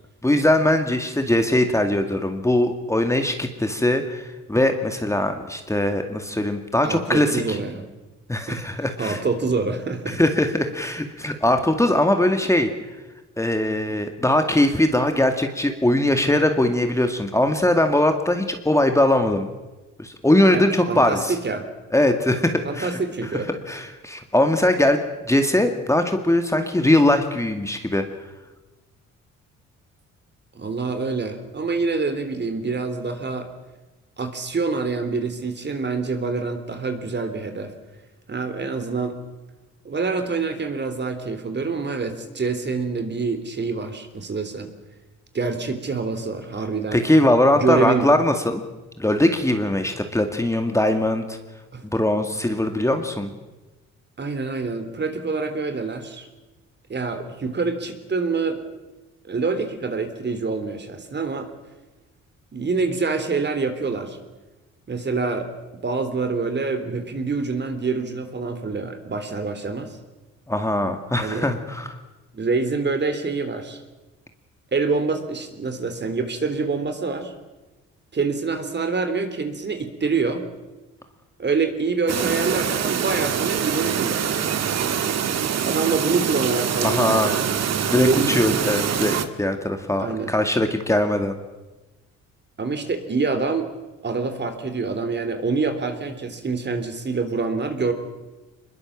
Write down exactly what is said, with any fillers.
Bu yüzden bence işte C S'yi tercih ediyorum. Bu oynayış kitlesi ve mesela işte nasıl söyleyeyim daha çok Artı otuz klasik. oraya. Artı otuz oraya. Artı otuz ama böyle şey eee, daha keyifli, daha gerçekçi oyunu yaşayarak oynayabiliyorsun. Ama mesela ben Valorant'ta hiç o vibe'ı alamadım. Oyun oynadığım çok bariz. Fantastik ya. Evet. Fantastik çünkü. Ama mesela gel C S daha çok böyle sanki real life gibiymiş gibi. Allah öyle. Ama yine de ne bileyim biraz daha aksiyon arayan birisi için bence Valorant daha güzel bir hedef. Ha, en azından Valorant oynarken biraz daha keyif alıyorum ama evet C S'nin de bir şeyi var. Nasıl desem. Gerçekçi havası var harbiden. Peki Valorant'ta ranklar Görevin nasıl? LoL'deki gibi mi işte Platinum, Diamond, Bronze, Silver biliyor musun? aynen aynen pratik olarak öyleler. Ya yukarı çıktın mı LoL'deki kadar etkileyici olmuyor şahsen ama yine güzel şeyler yapıyorlar. Mesela bazıları böyle map'in bir ucundan diğer ucuna falan fırlıyor başlar başlamaz. Aha. Hani Raze'in böyle şeyi var. El bombası nasıl desem yapıştırıcı bombası var. Kendisine hasar vermiyor, kendisini ittiriyor. Öyle iyi bir ölçü ayarlarsan bayağı sana iyi kullanır. Adam da bunu kullanarak kazanıyor. Aha. Direkt uçuyor evet, direkt diğer tarafa. Aynen. Karşı rakip gelmeden. Ama işte iyi adam arada fark ediyor. Adam yani onu yaparken keskin nişancısıyla vuranlar gör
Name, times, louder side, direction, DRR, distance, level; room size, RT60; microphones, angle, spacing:
voice 1, 0.2-7.6 8.3-9.2 10.1-12.7 13.4-19.5 20.0-21.3 21.9-23.0 23.7-25.0 25.3-28.0 46.9-48.6 49.0-51.4 51.8-53.3 70.5-71.9 86.8-87.3 87.9-91.4, left 1 dB, 10° left, 6 dB, 2.2 m, -21 dB
voice 2, 6.8-7.9 8.5-8.7 9.0-10.2 20.5-21.6 22.6-23.5 30.5-33.5 34.2-37.7 38.3-39.2 39.8-44.7 45.3-47.0 47.5-48.1 51.7-51.8 54.2-56.3 56.9-58.6 59.2-61.5 62.5-64.2 64.9-65.5 65.8-70.0 71.2-71.5 72.3-73.8 74.7-77.3 78.1-80.5 81.4-84.5 85.6-87.4 87.9-88.7 90.0-90.3 92.6-93.7 94.0-97.9, right 4 dB, 35° right, 8 dB, 3.5 m, -26 dB
Chirp tweet, 82.1-89.3, right 8 dB, 60° right, 1.8 m, -24 dB
24.5 x 21.5 x 7.5 m, 1.1 s
cardioid pair, 90°, 30 cm